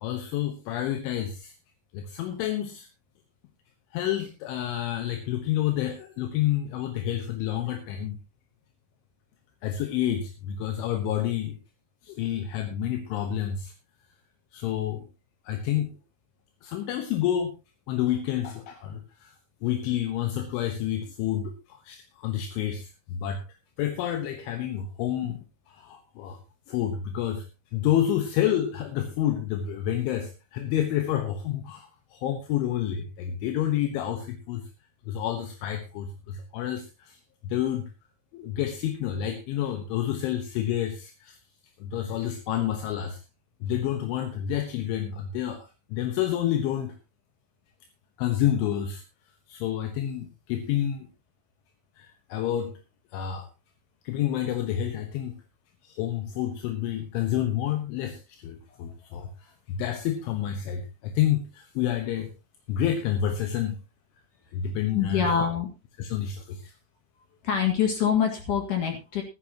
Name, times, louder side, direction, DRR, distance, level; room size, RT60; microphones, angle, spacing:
voice 1, 0.0-1.5 1.9-2.9 3.9-8.2 9.6-11.6 12.0-13.7 14.5-15.1 15.4-15.9 16.6-17.5 17.9-19.4 19.6-23.4 23.8-25.4 25.7-26.4 26.7-27.5 27.7-34.7 35.1-37.9 38.3-41.4 41.8-43.2 43.6-46.9 48.2-49.0 49.5-51.1 52.0-52.8 53.1-53.5 54.0-55.3 55.8-62.3 62.7-63.8 64.5-65.5 66.0-66.7, left 11 dB, 80° left, 6 dB, 3.6 m, -29 dB
voice 2, 64.9-65.7 67.4-69.2, left 8 dB, 55° left, 4 dB, 2.6 m, -25 dB
14.5 x 13.5 x 2.9 m, 0.26 s
omnidirectional pair, 5.5 m